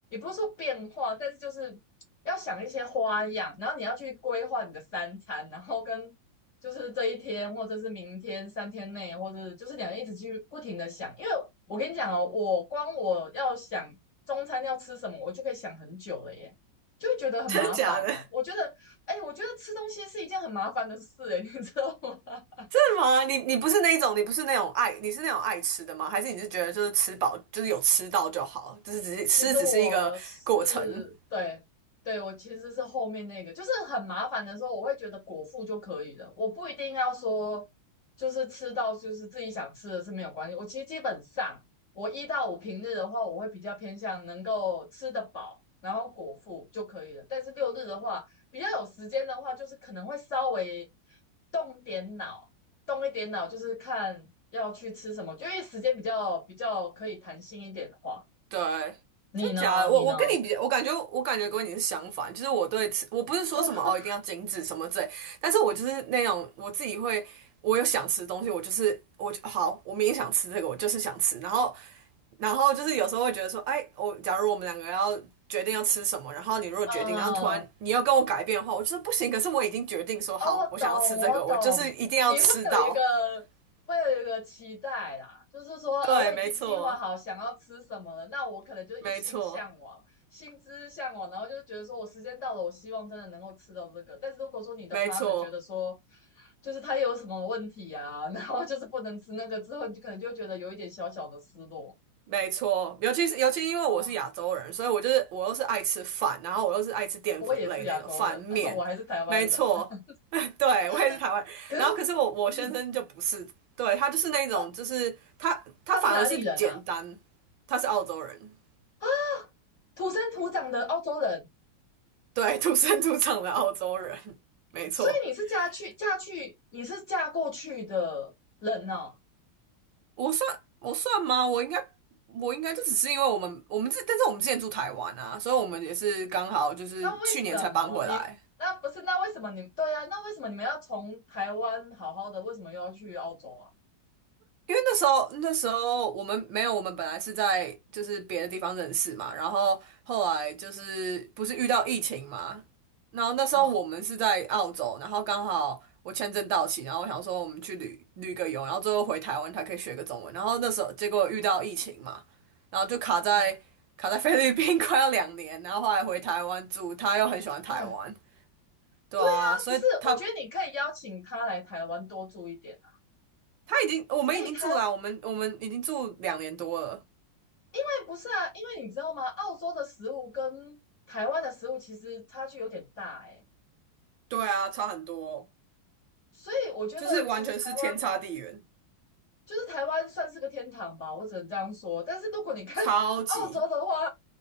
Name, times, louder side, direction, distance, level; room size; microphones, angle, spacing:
voice 1, 0.1-1.8 2.2-6.1 6.6-13.9 14.3-16.5 17.0-22.7 29.3-31.6 32.0-37.7 38.2-41.6 42.0-45.6 45.8-48.3 48.5-50.9 51.5-52.5 52.9-54.3 54.5-58.2 59.3-60.3 63.5-64.1 76.9-77.6 80.4-81.9 82.3-83.4 83.9-86.4 86.7-90.0 90.3-96.0 96.4-101.9 103.9-104.1 107.4-109.6 110.9-111.2 111.7-111.9 112.6-112.7 114.5-114.7 115.9-116.8 119.0-119.5 120.0-121.5 124.9-128.3 128.6-129.1 137.0-138.2 138.6-143.7 153.5-153.7 163.4-163.5 167.7-167.9 169.2-172.8 174.3-174.9 177.7-180.8 181.1-183.4 186.4-187.2 187.6-188.0 189.5-192.9 193.3-194.1, left 3 dB, 50° left, 1.0 m, -33 dB
voice 2, 17.5-18.2 22.7-30.1 30.5-31.0 58.5-59.0 59.4-71.9 72.4-83.0 86.0-87.0 89.0-89.6 94.9-95.5 102.3-108.8 109.3-109.9 110.3-113.5 113.8-117.2 117.7-118.6 122.4-124.4 124.7-125.1 130.2-131.9 132.3-138.4 144.7-152.6 153.1-155.8 156.0-162.2 162.7-163.6 164.0-168.1 169.1-170.2 173.7-177.0 184.3-185.5 187.0-188.6 192.8-193.6, right 8 dB, 75° right, 1.5 m, -28 dB
3.8 x 2.0 x 3.9 m
omnidirectional pair, 2.1 m